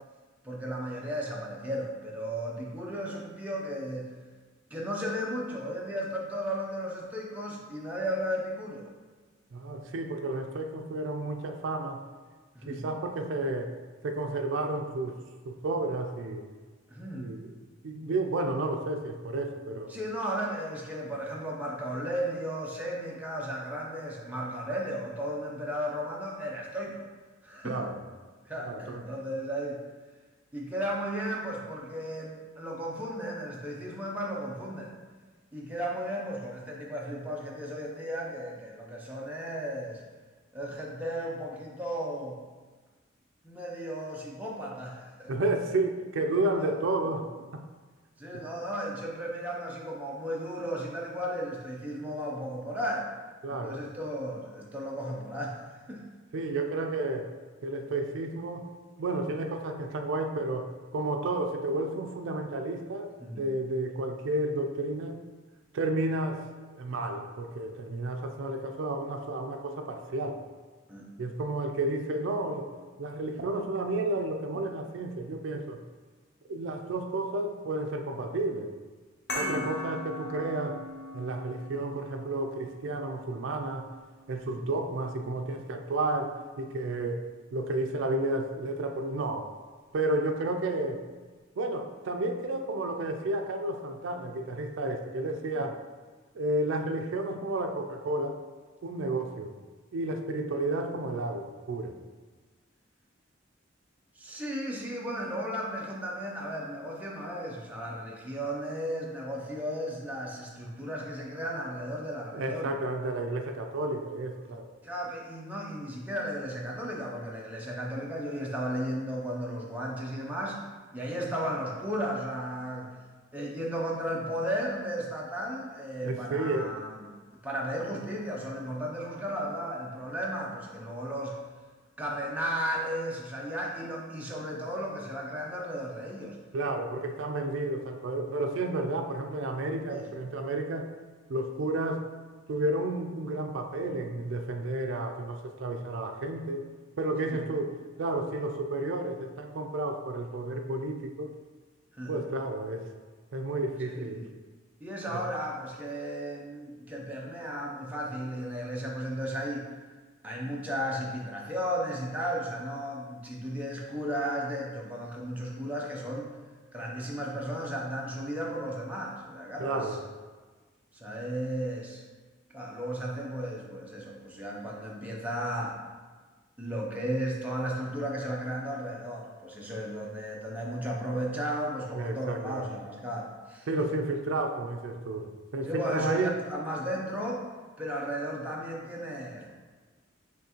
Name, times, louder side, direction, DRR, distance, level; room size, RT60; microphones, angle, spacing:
voice 1, 0.4-4.1 4.7-8.9 12.5-12.8 16.9-17.3 19.9-27.1 27.4-27.8 28.4-29.8 30.5-34.9 35.5-40.0 40.5-42.4 43.4-45.3 46.5-46.8 48.2-53.1 53.5-55.6 55.9-56.0 63.2-63.5 70.9-71.1 79.4-79.7 84.6-84.7 95.5-95.7 104.2-112.7 114.8-120.6 120.9-122.9 123.3-127.1 127.4-131.4 132.0-136.4 139.9-140.2 147.2-147.5 152.0-152.1 153.8-154.3 154.8-159.7 160.2-166.3 166.7-170.0 170.9-172.0 172.5-175.8 176.6-183.8 185.6-187.4 187.8-189.5, equal, 10° right, -3 dB, 0.6 m, -34 dB
voice 2, 9.5-12.0 12.7-13.7 14.0-15.2 15.5-16.4 17.2-17.5 17.8-19.9 27.6-28.0 28.6-29.0 45.3-47.6 48.3-48.4 53.4-53.8 56.3-57.3 57.6-58.7 59.0-60.7 60.9-65.2 65.7-66.4 66.7-70.4 71.2-72.7 73.0-75.8 76.5-78.7 79.4-80.8 81.1-83.8 84.3-86.3 86.6-87.3 87.5-89.5 89.9-91.0 91.6-95.8 96.3-98.4 98.8-99.5 99.9-102.0 112.3-114.7 126.0-126.7 136.5-140.9 141.3-142.1 142.5-146.7 147.0-151.3 152.1-152.9 153.3-154.3 155.1-155.2 169.6-170.0 181.9-182.7 183.7-186.4, right 2 dB, 75° right, 4 dB, 0.4 m, -31 dB
sound 1, 79.3-84.4, left 1 dB, 60° left, 0.9 m, -39 dB
5.7 x 3.1 x 2.9 m, 1.4 s
head